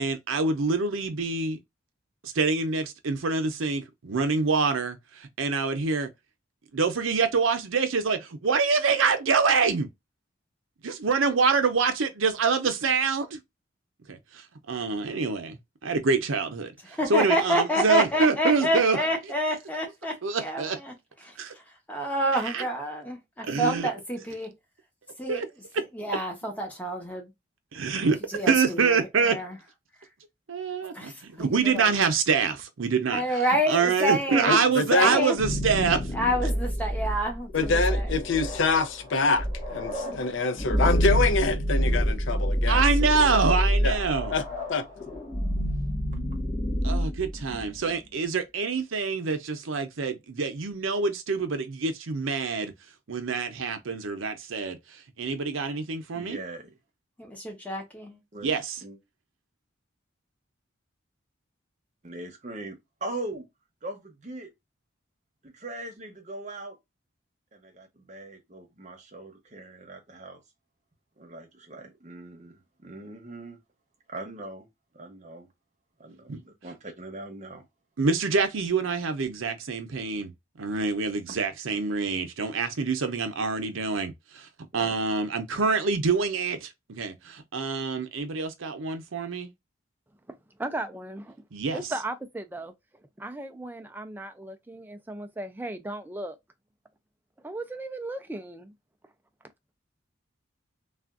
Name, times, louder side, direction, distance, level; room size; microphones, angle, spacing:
voice 1, 0.0-1.6 2.2-6.1 6.7-9.9 10.8-13.4 14.1-19.0 20.2-20.8 21.4-21.5 22.4-22.6 23.4-23.9 25.3-25.5 25.7-25.8 27.7-29.4 30.5-36.1 42.7-44.3 46.8-52.7 53.1-56.4 58.4-58.8 76.3-76.4 78.0-80.3 80.6-84.5 84.7-89.5 91.5-91.8, right 4 dB, 80° right, 0.7 m, -26 dB
voice 2, 16.9-20.9 21.2-21.3 21.9-24.5 25.2-25.4 25.9-27.3 28.3-29.0 29.2-29.6 30.9-31.5 31.7-31.9 33.1-35.4 36.1-37.8 57.2-58.2, equal, 10° left, 0.9 m, -28 dB
voice 3, 34.5-35.2 37.5-43.1 43.8-44.0 44.3-44.9, left 3 dB, 75° left, 0.5 m, -26 dB
sound 1, 35.1-48.0, equal, 35° left, 1.1 m, -27 dB
voice 4, 56.1-56.7 58.3-58.5 58.8-59.0 62.0-63.5 63.8-64.5 65.4-66.8 67.5-70.4 71.2-73.6 74.1-74.7 74.9-75.5 76.0-77.6 81.3-81.4 84.7-84.9, right 2 dB, 35° right, 0.8 m, -40 dB
voice 5, 90.3-91.4 91.7-92.7 93.2-96.4 97.4-98.7, right 2 dB, 10° right, 0.3 m, -36 dB
3.4 x 2.4 x 2.4 m
head